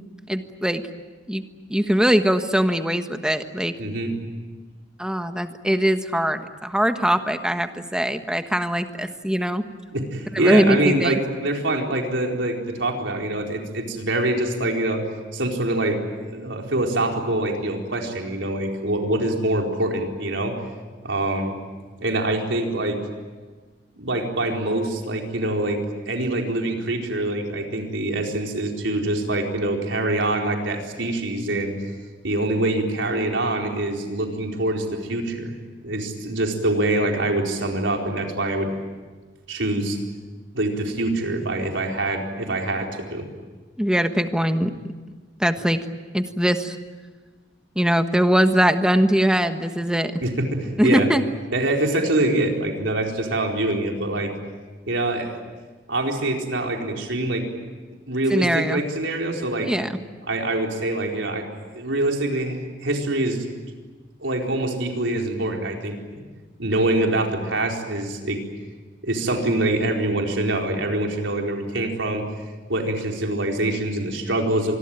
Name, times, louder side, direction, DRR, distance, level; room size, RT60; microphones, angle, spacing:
voice 1, 0.3-0.8 1.3-1.4 1.7-3.7 5.0-9.6 10.3-11.2 43.8-44.7 45.4-45.8 46.1-46.8 47.7-50.1 50.8-51.2 58.3-58.8 59.6-60.0, equal, 5° right, 7 dB, 1.3 m, -21 dB
voice 2, 3.8-4.1 9.9-15.0 15.3-20.5 21.0-21.5 22.0-23.0 24.0-25.8 26.1-31.7 32.2-35.5 35.8-38.7 39.5-40.0 40.5-43.3 50.2-51.1 51.5-54.3 54.9-55.4 55.9-57.4 58.1-59.7 60.3-61.5 61.7-63.4 64.2-66.0 66.6-68.4 69.0-72.2 72.7-74.8, right 1 dB, 90° right, 1 dB, 4.4 m, -24 dB
26.0 x 21.5 x 9.3 m, 1.4 s
head